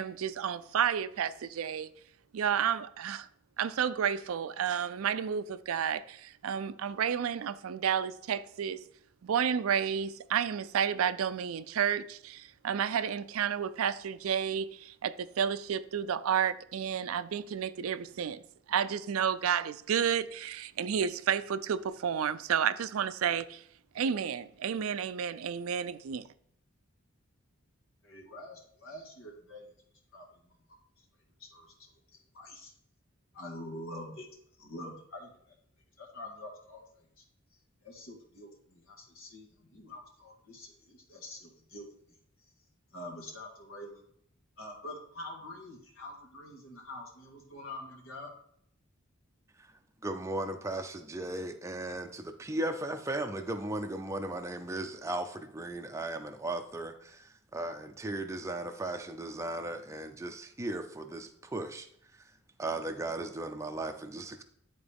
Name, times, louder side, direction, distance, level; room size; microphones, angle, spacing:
voice 1, 0.0-1.9 2.3-3.3 3.6-8.8 9.2-18.4 18.7-23.6 23.9-26.3, right 8 dB, 85° right, 0.4 m, -31 dB
voice 2, 28.0-29.7 30.1-30.5 31.4-31.7 32.1-32.7 33.3-34.3 34.6-35.3 36.0-36.8 37.2-37.3 37.8-41.9 42.9-44.0 44.6-48.3, left 1 dB, 75° left, 1.8 m, -46 dB
voice 3, 50.0-61.9 62.1-62.3 62.6-64.4, right 2 dB, 15° right, 0.5 m, -36 dB
10.5 x 4.0 x 3.4 m
head